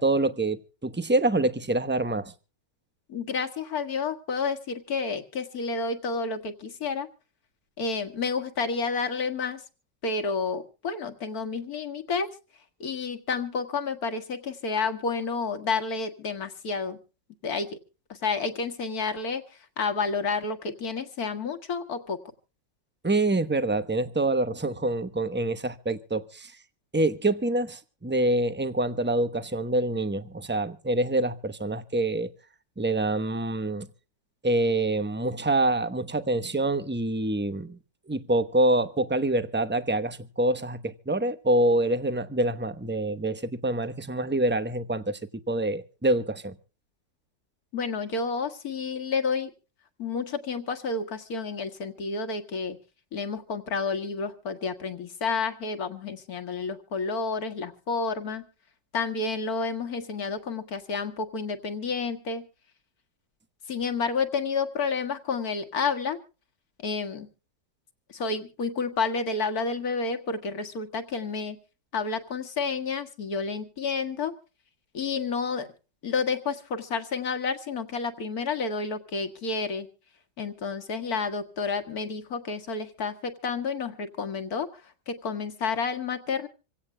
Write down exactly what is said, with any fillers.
todo lo que tú quisieras o le quisieras dar más? Gracias a Dios puedo decir que, que sí le doy todo lo que quisiera. Eh, me gustaría darle más, pero bueno, tengo mis límites y tampoco me parece que sea bueno darle demasiado. De- Hay, que- o sea, hay que enseñarle a valorar lo que tiene, sea mucho o poco. Es verdad, tienes toda la razón con, con- en ese aspecto. Eh, ¿qué opinas de en cuanto a la educación del niño? O sea, ¿eres de las personas que le dan eh, mucha, mucha atención y, y poco, poca libertad a que haga sus cosas, a que explore? ¿O eres de, una- de, las, ma- de, de ese tipo de madres que son más liberales en cuanto a ese tipo de, de educación? Bueno, yo sí le doy mucho tiempo a su educación en el sentido de que le hemos comprado libros pues, de aprendizaje, vamos enseñándole los colores, la forma. También lo hemos enseñado como que sea un poco independiente. Sin embargo, he tenido problemas con el habla. Em, Soy muy culpable del habla del bebé porque resulta que él me habla con señas y yo le entiendo y no lo dejo esforzarse en hablar, sino que a la primera le doy lo que quiere. Entonces la doctora me dijo que eso le está afectando y nos recomendó que comenzara el mater.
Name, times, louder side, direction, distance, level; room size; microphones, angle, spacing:
voice 1, 0.0-2.3 23.0-26.5 26.9-32.3 32.8-33.9 34.4-37.8 38.1-45.2 45.5-46.5, right 2 dB, 15° right, 0.4 m, -26 dB
voice 2, 3.1-7.1 7.8-9.6 10.0-12.3 12.8-17.0 17.4-17.8 18.1-19.4 19.8-22.2 47.7-49.5 50.0-52.8 53.1-58.4 58.9-62.4 63.7-66.2 66.8-67.3 68.1-71.6 71.9-74.3 74.9-75.7 76.0-79.9 80.4-86.5, left 4 dB, 55° left, 2.1 m, -30 dB
26.5 x 17.0 x 2.3 m
omnidirectional pair, 2.0 m